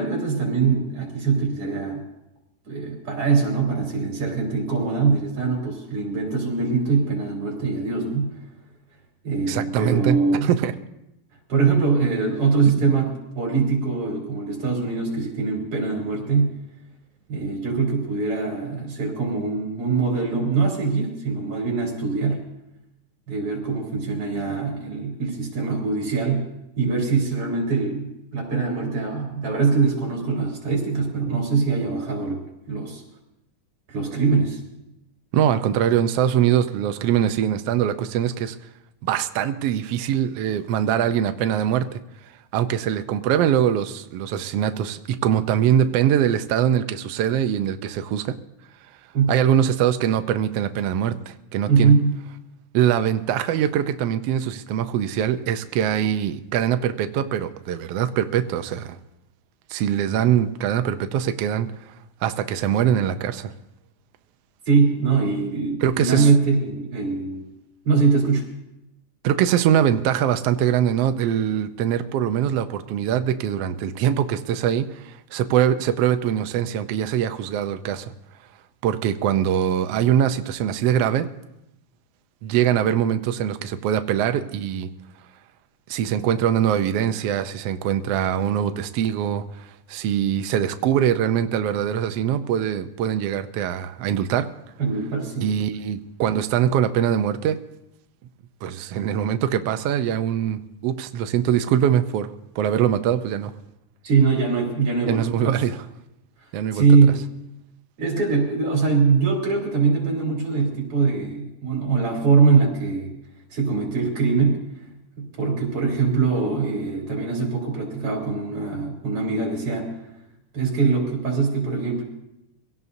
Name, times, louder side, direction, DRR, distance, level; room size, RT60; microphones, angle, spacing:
voice 1, 0.0-2.0 2.7-8.3 9.2-10.5 11.5-16.6 17.3-22.4 23.3-26.5 26.8-33.0 33.9-34.6 49.1-49.4 51.7-52.1 64.7-67.5 67.8-68.4 94.8-95.5 104.0-105.6 106.7-107.2 108.0-113.1 113.5-114.6 115.2-119.9 120.5-122.0, right 4 dB, 45° right, -1 dB, 4.4 m, -22 dB
voice 2, 9.5-10.7 35.3-38.6 39.0-42.0 42.5-48.3 49.3-51.9 52.7-59.0 59.7-61.7 62.2-63.5 65.8-66.3 69.2-78.1 78.8-81.3 82.4-84.9 85.9-94.5 95.4-97.6 98.6-102.3 102.5-103.5 105.1-105.8 106.5-106.9, right 9 dB, 80° right, 8 dB, 1.4 m, -22 dB
24.5 x 17.0 x 2.7 m, 0.87 s
omnidirectional pair, 3.6 m